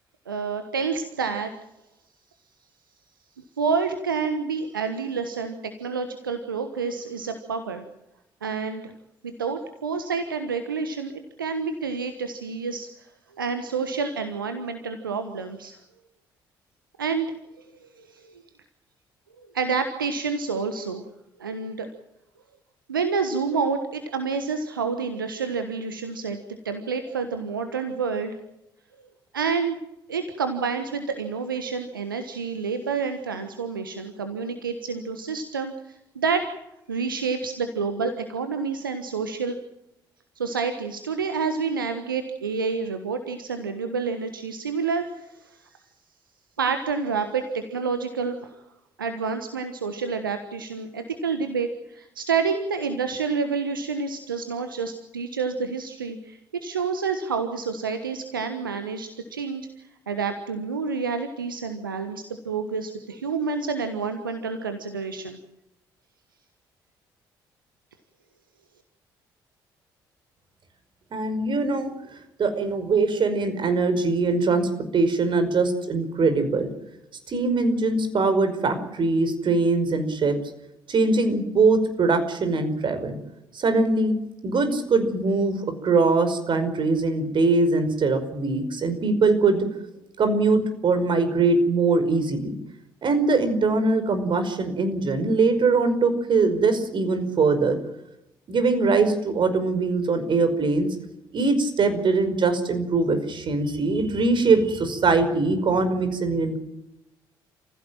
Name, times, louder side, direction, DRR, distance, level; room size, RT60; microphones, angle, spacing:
voice 1, 0.3-1.5 3.6-7.8 8.4-8.8 9.2-12.9 13.3-15.8 17.0-17.3 17.8-18.3 19.5-21.0 21.4-21.9 22.9-28.3 29.3-29.8 30.1-36.5 36.9-39.6 40.4-45.6 46.6-48.6 49.0-59.7 60.1-65.4, right 5 dB, 85° right, 8 dB, 1.3 m, -28 dB
voice 2, 71.1-71.9 72.4-76.7 77.3-80.3 80.9-83.2 83.5-84.1 84.4-89.7 90.2-92.6 93.0-97.8 98.5-100.9 101.3-106.6, right 3 dB, 45° right, 9 dB, 5.2 m, -22 dB
29.5 x 16.0 x 7.6 m, 0.87 s
figure-of-eight pair, 45°, 11 cm